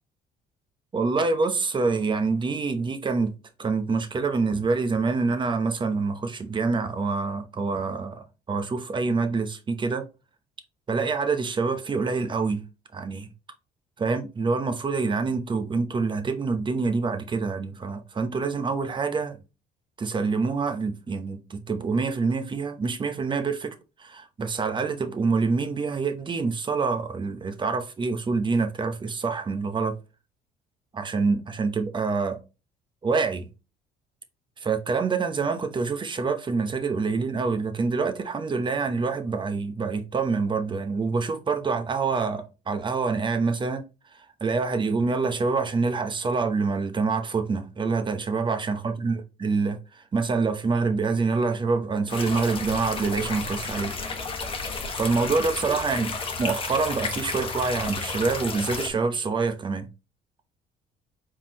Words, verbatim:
والله بص، يعني دي دي كانت كانت مشكلة بالنسبة لي زمان، إن أنا مثلا لما أخش الجامع أو أو أو أشوف أي مجلس فيه كده، بلاقي عدد الشباب فيه قليل قوي يعني. فاهم اللي هو المفروض يا جدعان، انتوا انتوا اللي هتبنوا الدنيا دي بعد كده يعني. ف... فانتوا لازم أول حاجة تسلموها، يعني ت- تبقوا مية في المية فيها، مش مية في المية بيرفكت، بس على الأقل تبقوا ملمين بيها. هي الدين، الصلاة، ال- تعرف إيه أصول دينك، تعرف إيه الصح من الغلط، عشان عشان تبقى واعي. فالكلام ده كان زمان، كنت بشوف الشباب في المساجد قليلين قوي، لكن دلوقتي الحمد لله يعني الواحد بقى ي- بقى يطمن برضو يعني. وبشوف برضو على القهوة على القهوة أنا قاعد مثلا، ألاقي واحد يقوم: يلا يا شباب عشان نلحق الصلاة قبل ما الجماعة تفوتنا، يلا يا شباب عشان خاطر ال... مثلا لو في مغرب بيأذن، يلا يا شباب نصلي المغرب يا جماعة قبل العشاء ما تخش عليه. فالموضوع ده بصراحة يعني مؤخرا بقى فيه شوية وعي عند الشباب، وبالذات الشباب الصغير كمان.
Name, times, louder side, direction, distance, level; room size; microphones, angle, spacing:
voice 1, 0.9-3.3 3.6-10.0 10.9-12.6 12.9-13.3 14.0-19.4 20.0-30.0 30.9-32.4 33.0-33.5 34.6-43.8 44.1-53.9 54.9-56.1 56.4-59.9, right 4 dB, 30° right, 0.9 m, -26 dB
sound 1, 52.1-58.9, left 4 dB, 30° left, 1.2 m, -32 dB
4.7 x 3.8 x 2.9 m
cardioid pair, 110°, 17 cm